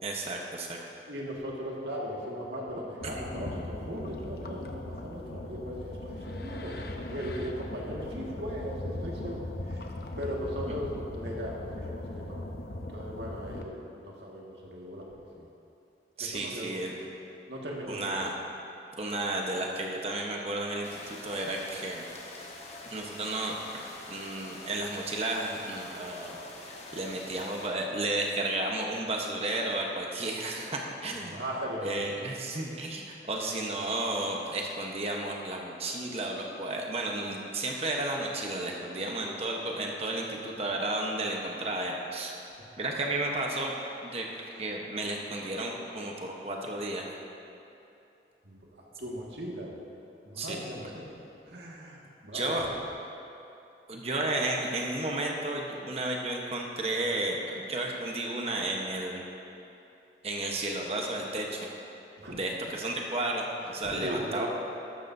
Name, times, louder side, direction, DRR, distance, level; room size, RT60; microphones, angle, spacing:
voice 1, 0.0-0.8 3.0-3.1 10.7-10.8 16.2-16.9 17.9-18.3 19.0-22.0 22.9-26.4 26.9-31.4 31.8-42.4 42.8-43.7 44.0-47.1 50.4-50.6 52.3-52.7 53.9-59.2 60.2-61.7 62.3-64.5, right 2 dB, 35° right, 0 dB, 1.0 m, -33 dB
voice 2, 1.1-6.8 7.1-9.4 9.7-9.9 10.2-12.4 12.9-15.1 15.4-15.5 16.2-16.7 17.5-18.2 31.2-32.0 48.4-49.7 50.2-51.0 51.5-52.7 62.2-62.4 63.8-64.5, equal, 75° right, -3 dB, 1.9 m, -38 dB
sound 1, 3.0-13.6, left 1 dB, 55° left, 0.8 m, -39 dB
sound 2, 20.8-27.7, left 2 dB, 40° left, 1.2 m, -45 dB
13.5 x 12.0 x 2.7 m, 2.8 s
head